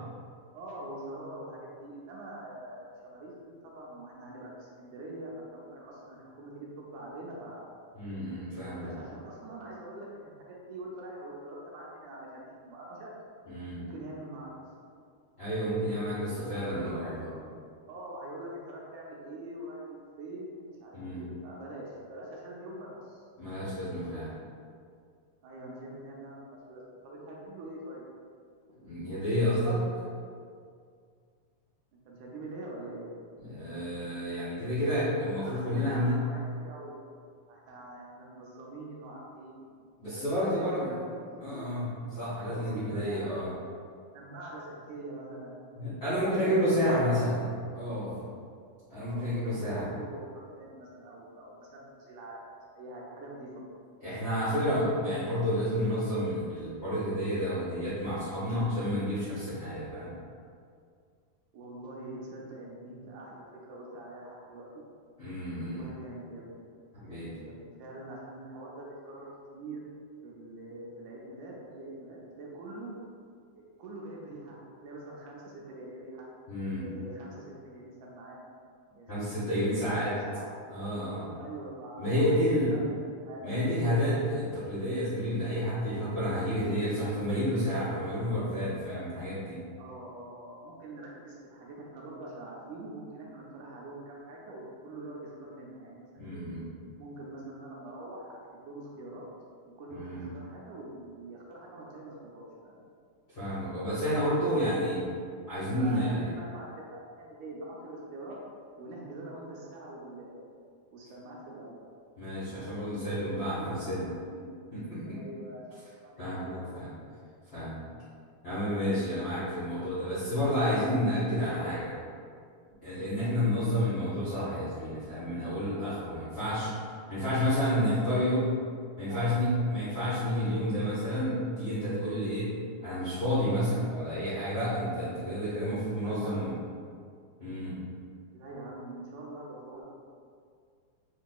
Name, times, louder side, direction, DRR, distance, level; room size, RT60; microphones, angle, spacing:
voice 1, 0.5-7.7 8.6-13.1 13.8-14.7 16.6-17.4 17.9-23.3 25.4-28.0 31.9-33.1 35.4-37.0 37.5-39.9 40.4-41.7 42.3-43.6 44.1-45.6 46.1-47.4 49.0-53.5 61.5-64.8 65.6-66.6 67.1-69.9 70.2-72.9 73.6-76.3 76.8-78.4 78.9-79.3 79.6-80.6 81.1-82.2 82.7-83.8 89.8-96.4 96.9-99.3 99.8-102.8 105.7-108.4 108.8-110.6 110.9-111.8 113.5-114.0 114.3-114.5 115.2-115.7 116.0-117.0 127.3-128.6 129.0-129.2 129.7-130.0 136.0-136.6 138.3-139.9, right 1 dB, 80° right, -4 dB, 1.9 m, -44 dB
voice 2, 7.9-8.9 13.4-13.8 15.4-17.2 20.9-21.2 23.4-24.3 28.8-29.8 33.4-36.2 40.0-40.9 41.4-43.5 45.8-47.4 47.7-48.2 48.9-49.9 54.0-60.1 65.2-65.9 66.9-67.3 76.5-76.8 79.1-80.1 80.7-81.2 82.0-82.7 83.4-89.6 96.2-96.6 99.9-100.3 103.4-105.0 105.5-106.3 112.2-114.0 114.7-115.2 116.2-116.9 117.5-117.8 118.4-121.9 122.8-126.7 127.1-128.5 129.0-132.5 132.8-136.5 137.4-137.8, equal, 50° left, -14 dB, 1.2 m, -30 dB
5.9 x 2.7 x 2.3 m, 2.2 s
omnidirectional pair, 3.9 m